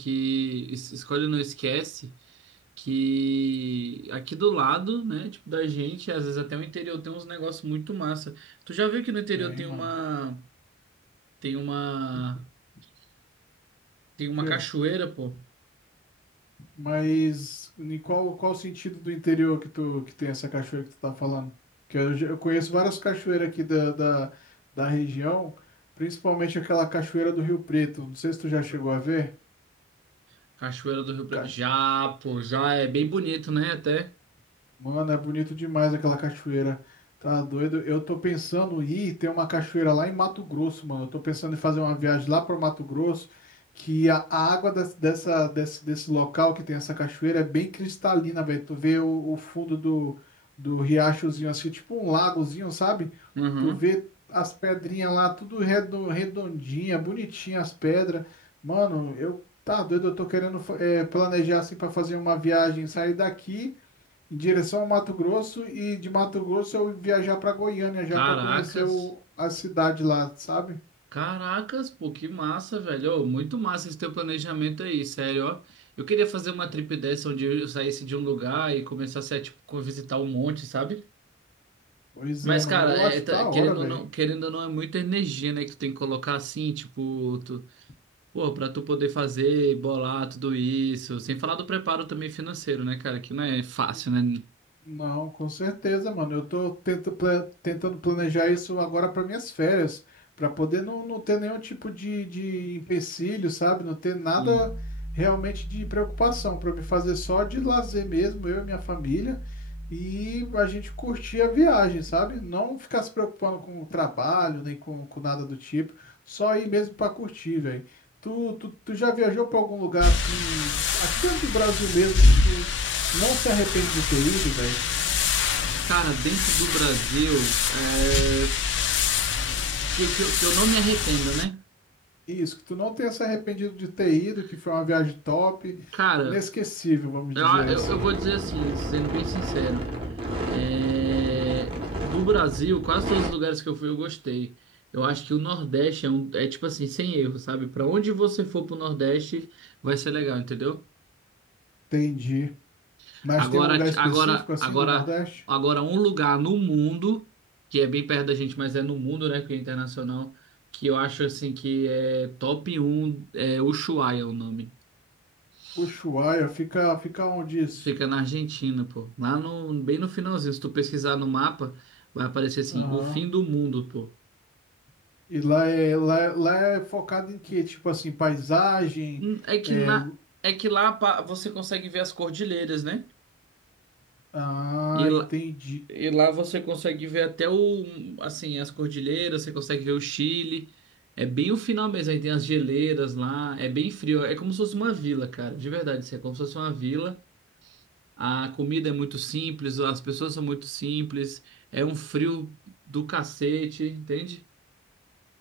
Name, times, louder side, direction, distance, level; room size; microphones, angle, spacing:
voice 1, 0.0-2.1 2.8-10.4 11.4-12.5 14.2-15.4 30.6-34.1 53.4-53.8 68.1-68.9 71.1-75.6 76.0-81.0 82.4-87.7 88.3-94.4 104.4-104.6 125.9-128.6 129.9-131.6 136.0-136.4 137.4-139.9 140.4-141.8 142.0-144.5 144.9-150.8 153.1-155.1 155.5-157.3 157.7-160.4 160.7-164.7 165.6-165.9 167.9-171.8 172.1-174.1 179.2-180.1 180.4-183.1 184.9-185.3 185.9-190.7 191.2-197.2 198.2-201.4 201.7-202.6 202.9-204.4, right 6 dB, 75° right, 0.4 m, -27 dB
voice 2, 9.4-9.9 14.4-14.6 16.8-21.5 21.9-24.3 24.8-25.5 26.0-29.3 31.3-31.5 34.8-36.8 37.2-43.2 43.8-50.1 50.6-53.1 53.6-54.0 54.3-58.2 58.6-59.4 59.7-63.7 64.3-70.8 82.2-84.0 94.9-100.0 100.4-104.7 105.2-109.4 109.9-117.8 118.2-122.7 123.1-124.8 132.3-135.8 136.2-138.0 151.9-152.5 153.2-155.3 165.8-167.9 172.7-173.2 175.3-179.2 179.7-180.1 184.3-185.8, left 1 dB, 50° left, 0.9 m, -26 dB
sound 1, 104.5-112.5, right 1 dB, 10° right, 0.8 m, -36 dB
sound 2, 120.0-131.4, left 5 dB, 80° left, 0.5 m, -24 dB
sound 3, 137.5-143.3, right 1 dB, 30° right, 1.0 m, -31 dB
6.4 x 2.8 x 2.3 m
head